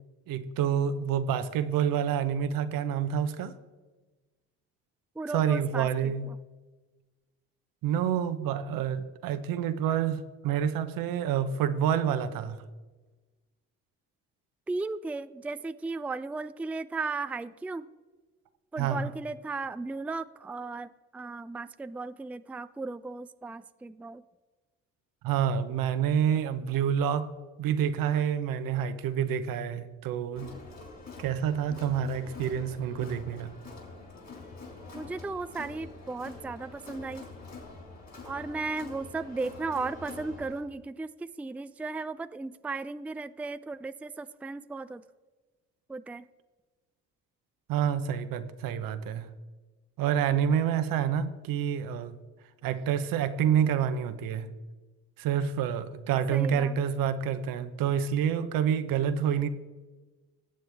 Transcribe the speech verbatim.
एक तो वो बास्केटबॉल वाला एनिमे था, क्या नाम था उसका? Sorry, कुरोकोस volley. Basketball. No, I think it was, मेरे हिसाब से फुटबॉल वाला था। तीन थे, जैसे कि वॉलीबॉल के लिए था हाईक्यू, फुटबॉल के लिए हाँ। था ब्लू लॉक, और बास्केटबॉल के लिए था कुरोकोस बास्केटबॉल। हाँ, मैंने ब्लू लॉक भी देखा है, मैंने हाईक्यू भी देखा है। तो कैसा था तुम्हारा एक्सपीरियंस उनको देखने का? मुझे तो वो सारी बहुत ज़्यादा पसंद आई, और मैं वो सब देखना और पसंद करूंगी, क्योंकि उसकी सीरीज जो है वो बहुत इंस्पायरिंग भी रहते हैं, थोड़े से सस्पेंस बहुत होत- होता है। हाँ, सही बात, सही बात है। और एनिमे में ऐसा है ना कि एक्टर्स से एक्टिंग नहीं करवानी होती है, सिर्फ कार्टून सही बात। कैरेक्टर्स बात करते हैं, तो इसलिए वो कभी गलत हो ही नहीं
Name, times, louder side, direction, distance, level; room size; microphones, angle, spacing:
voice 1, 0.3-3.5 5.3-6.3 7.8-12.6 18.8-19.1 25.2-27.3 27.6-30.5 31.2-33.5 47.7-49.3 50.0-52.1 52.6-54.5 55.2-59.5, right 8 dB, 75° right, 1.0 m, -28 dB
voice 2, 5.2-6.4 14.7-17.9 18.7-24.2 34.9-37.2 38.2-45.0 45.9-46.3 56.3-56.8, right 3 dB, 5° right, 0.4 m, -36 dB
Crowd, 30.4-40.6, left 3 dB, 55° left, 4.5 m, -45 dB
19.0 x 7.8 x 3.5 m
supercardioid pair, 65°, 35 cm